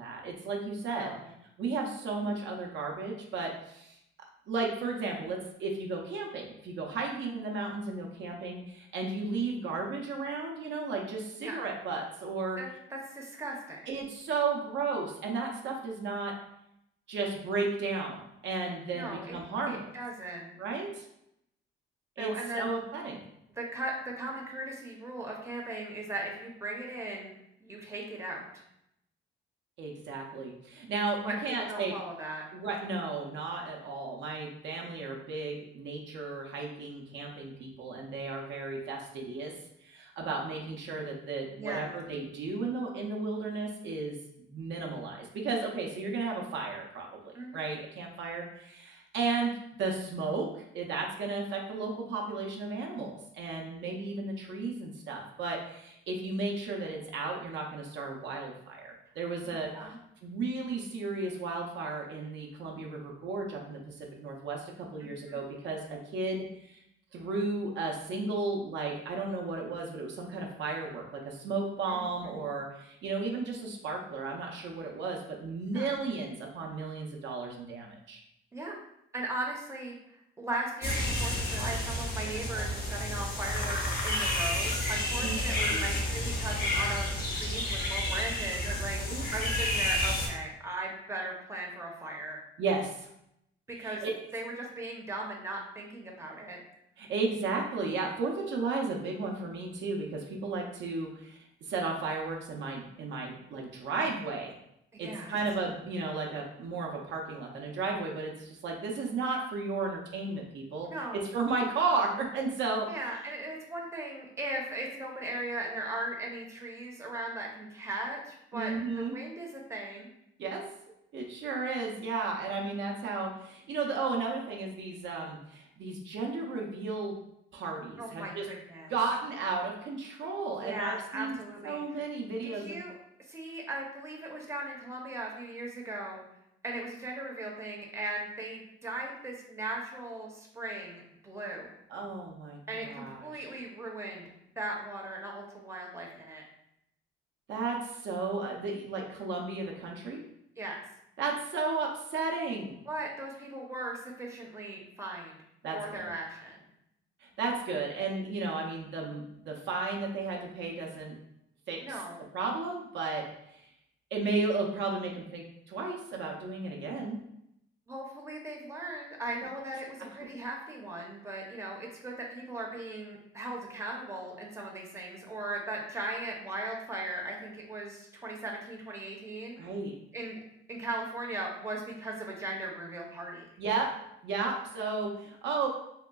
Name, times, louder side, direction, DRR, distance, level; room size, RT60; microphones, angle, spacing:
voice 1, 0.0-1.2 1.6-4.0 4.5-12.6 13.9-16.3 17.1-19.9 20.6-21.1 22.2-23.3 29.8-31.9 32.5-39.5 39.8-60.0 60.2-66.8 67.1-78.2 85.2-85.8 88.8-89.2 92.6-93.1 93.8-94.1 97.0-104.5 105.0-112.9 118.5-119.2 120.4-120.6 121.1-127.2 127.5-128.5 128.9-131.4 131.6-132.8 141.9-143.5 147.5-150.2 151.2-152.7 155.6-156.1 157.2-161.1 161.7-162.0 162.3-163.2 163.5-163.7 164.1-167.2 179.6-180.0 183.6-183.9 184.2-185.7, right 3 dB, 70° right, 0 dB, 0.5 m, -34 dB
voice 2, 0.9-1.3 7.1-7.3 11.4-11.6 12.6-13.8 18.9-19.4 19.7-20.6 22.2-22.6 23.6-27.3 27.6-28.4 31.2-32.4 41.6-41.9 47.3-47.6 59.7-60.0 65.0-65.4 71.9-72.5 75.7-75.9 78.5-78.7 79.1-80.0 80.4-89.0 89.3-92.4 93.7-94.0 94.3-96.6 105.0-105.4 110.9-111.3 112.9-120.1 128.0-128.9 130.5-131.8 132.4-132.9 133.3-136.2 136.6-141.8 142.7-146.4 150.6-150.7 152.9-155.4 155.7-156.6 161.8-162.3 167.9-179.6 180.1-180.4 180.7-183.5, right 2 dB, 15° right, -1 dB, 0.6 m, -38 dB
sound 1, 80.8-90.3, left 1 dB, 50° left, 0.8 m, -31 dB
3.6 x 2.2 x 2.2 m, 0.79 s
cardioid pair, 90°, 20 cm